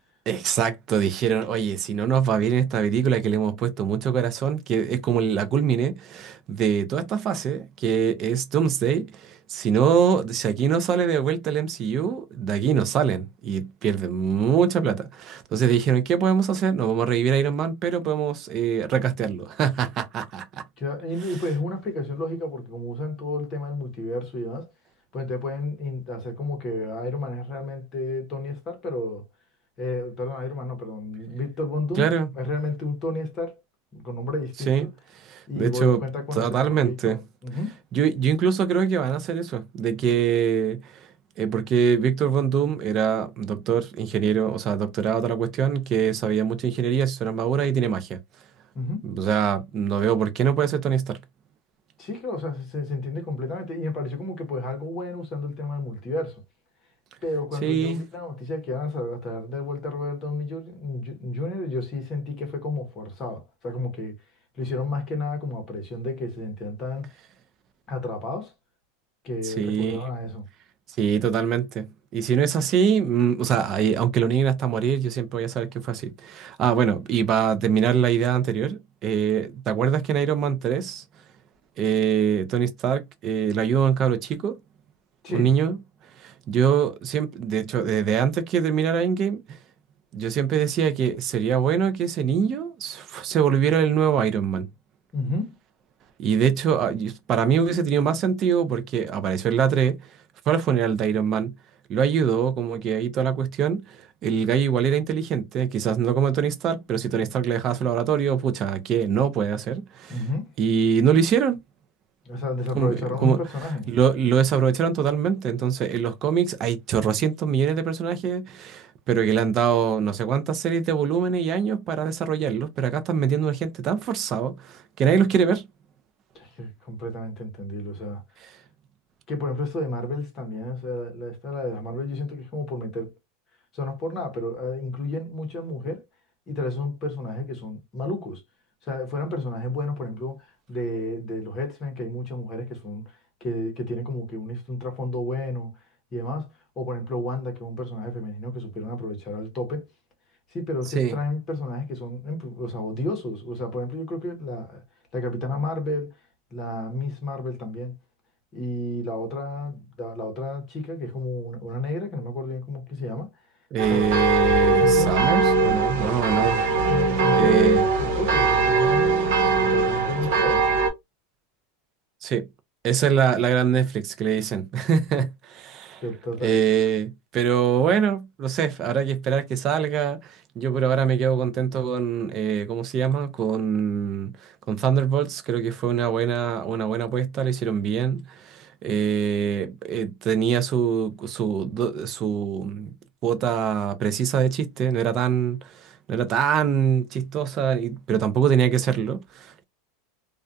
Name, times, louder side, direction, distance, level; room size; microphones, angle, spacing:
voice 1, 0.3-20.6 32.0-32.3 34.7-34.9 35.3-36.0 36.3-37.2 37.9-40.9 41.4-48.2 49.0-51.2 57.6-58.0 69.4-70.0 71.0-81.0 81.8-84.6 85.3-85.8 86.2-89.6 90.1-94.7 96.2-100.0 100.5-101.5 101.9-110.2 110.6-111.6 112.7-113.4 113.9-125.6 150.9-151.2 163.7-166.6 167.3-167.8 172.2-172.5 172.8-175.3 175.6-176.0 176.4-192.9 193.2-199.6, right 8 dB, 25° right, 0.4 m, -23 dB
voice 2, 20.8-24.7 25.1-29.2 29.8-32.1 32.3-33.6 33.9-34.9 35.5-37.8 48.7-49.0 52.0-56.4 57.2-64.2 64.5-67.1 67.9-68.5 69.2-70.5 85.2-85.5 95.1-95.5 110.1-110.5 112.2-113.9 126.3-128.2 129.3-133.1 133.7-136.0 136.5-138.4 138.8-145.8 146.1-149.9 150.5-154.8 155.1-156.2 156.5-157.9 158.5-163.3 163.9-164.1 164.7-165.2 166.9-167.6 168.0-170.6 176.0-176.6 198.1-198.2, left 2 dB, 20° left, 0.8 m, -31 dB
sound 1, 163.8-170.9, right 3 dB, 65° right, 1.0 m, -21 dB
2.3 x 2.2 x 2.5 m
supercardioid pair, 170°, 0 cm